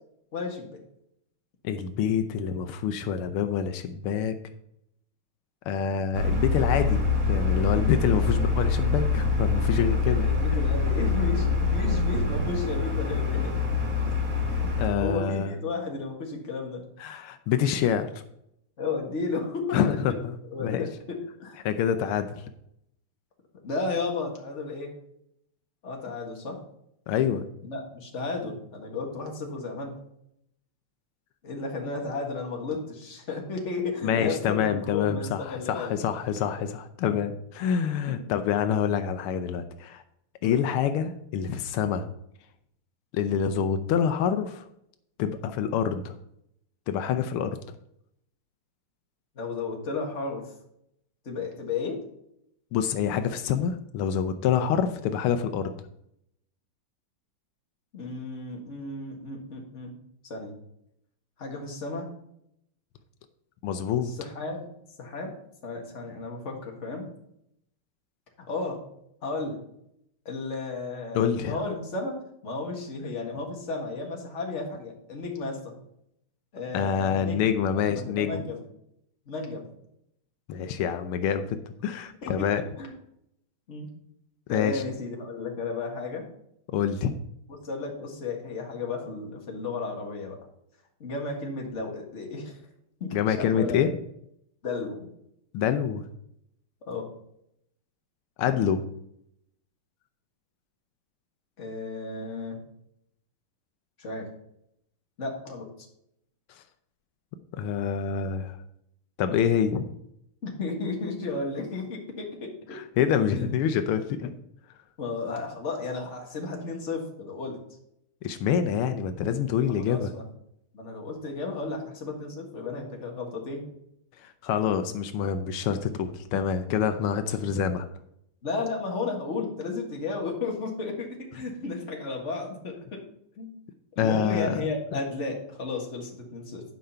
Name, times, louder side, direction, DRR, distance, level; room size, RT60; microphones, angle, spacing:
voice 1, 0.3-0.8 8.3-8.4 10.2-13.8 14.6-14.7 15.0-16.8 18.8-20.2 20.5-21.6 23.6-24.9 25.8-26.6 27.6-29.9 31.4-36.0 36.6-36.7 37.9-38.2 40.4-40.7 49.4-50.5 51.3-52.0 54.5-54.7 57.9-59.9 60.2-60.5 61.4-62.1 64.0-64.7 65.0-65.3 65.6-67.1 68.5-68.8 69.2-69.6 70.3-72.2 72.4-75.7 76.5-78.6 79.3-79.7 82.2-82.9 83.7-83.9 84.5-86.3 87.5-90.4 91.0-92.6 93.0-93.8 94.6-95.0 96.9-97.1 101.6-102.6 104.0-104.3 105.2-105.7 110.4-112.8 113.3-113.5 115.0-117.6 119.7-120.2 120.7-123.7 128.4-133.0 133.4-133.5 134.0-136.6, left 3 dB, 35° left, 1 dB, 1.9 m, -33 dB
voice 2, 1.6-4.4 5.7-10.3 14.8-15.5 17.0-18.1 19.7-20.9 21.6-22.4 27.1-27.4 34.0-40.0 40.4-42.0 43.1-44.6 45.2-46.1 46.9-47.6 52.7-55.8 63.6-64.1 71.1-71.6 76.7-78.4 80.5-82.6 84.5-84.8 86.7-87.1 93.1-93.9 95.5-96.1 98.4-98.8 107.5-108.6 109.2-109.9 112.7-114.4 118.2-120.1 124.2-127.9 134.0-134.7, left 8 dB, 85° left, 9 dB, 1.6 m, -26 dB
sound 1, 6.1-14.9, left 4 dB, 40° right, 2.0 m, -25 dB
10.5 x 5.2 x 5.5 m, 0.75 s
omnidirectional pair, 2.4 m